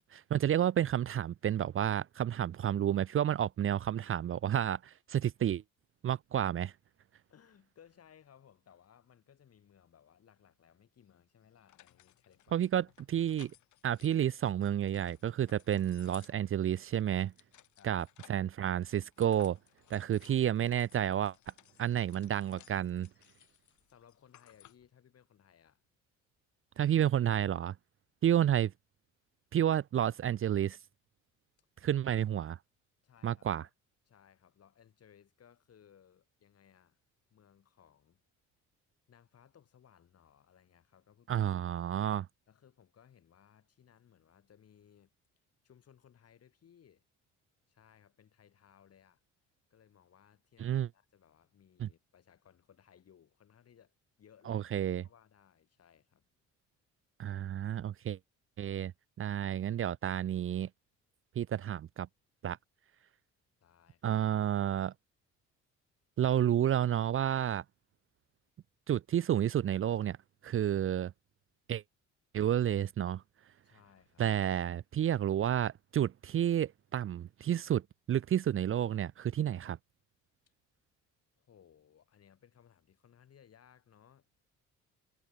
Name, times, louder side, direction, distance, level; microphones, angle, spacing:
voice 1, 0.1-5.6 6.0-6.7 12.5-13.5 13.8-17.3 17.8-19.6 19.9-21.4 21.8-23.1 26.8-27.7 28.2-28.7 29.5-30.8 31.8-32.6 33.2-33.6 41.3-42.3 50.6-50.9 51.8-51.9 54.5-55.0 57.2-58.2 58.6-58.9 59.2-60.7 61.4-62.1 62.4-62.6 64.0-64.9 66.2-67.6 68.9-70.2 70.4-71.1 71.7-71.8 72.3-73.2 74.2-79.8, right 10 dB, 45° right, 0.6 m, -30 dB
voice 2, 7.3-12.9 17.7-18.1 20.2-20.6 23.9-25.8 26.8-27.0 31.6-31.7 32.1-32.3 33.0-33.7 34.1-37.0 37.3-38.2 39.1-41.5 41.8-42.0 42.5-45.1 45.6-47.0 47.7-49.2 49.7-54.6 55.0-56.3 63.6-64.0 73.6-74.3 81.4-84.4, left 8 dB, 50° left, 4.9 m, -63 dB
sound 1, 11.0-11.1 11.7-18.5 18.9-24.9, left 13 dB, 70° left, 2.9 m, -62 dB
cardioid pair, 90°, 31 cm